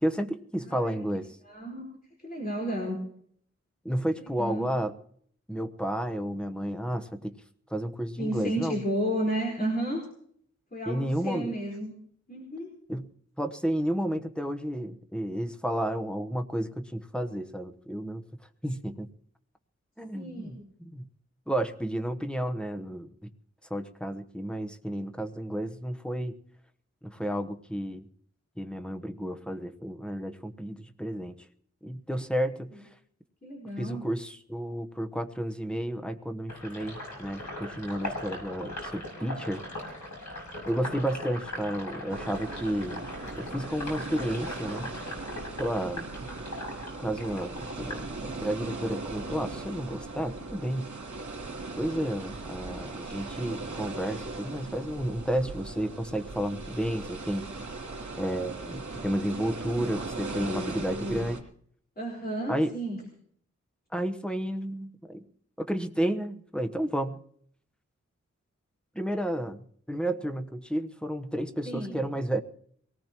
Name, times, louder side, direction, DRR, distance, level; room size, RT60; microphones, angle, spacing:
voice 1, 0.0-1.4 3.8-5.0 5.5-7.4 7.7-8.8 10.9-11.5 12.9-13.1 13.4-18.2 18.6-19.1 20.0-21.1 21.5-23.3 23.7-26.3 27.0-28.1 28.6-31.3 31.8-32.7 33.8-39.6 40.7-43.1 43.3-44.9 45.6-46.0 47.0-50.9 51.8-57.5 58.2-61.4 62.5-62.7 63.9-65.2 65.6-67.2 68.9-69.6 69.9-72.4, right 1 dB, 5° left, 6 dB, 1.0 m, -31 dB
voice 2, 0.6-1.0 1.4-1.9 2.2-3.0 4.2-4.7 8.2-10.0 10.7-11.9 12.3-12.7 20.1-20.7 33.4-34.1 45.8-46.1 60.3-61.3 62.0-63.0 71.6-72.0, right 1 dB, 30° left, -3 dB, 4.6 m, -33 dB
Sink (filling or washing), 36.5-48.8 49.1-50.5, left 1 dB, 75° left, 7.1 m, -39 dB
sound 1, 42.1-61.4, right 3 dB, 75° right, 2.9 m, -39 dB
24.0 x 18.5 x 3.0 m, 0.63 s
wide cardioid pair, 75°, 29 cm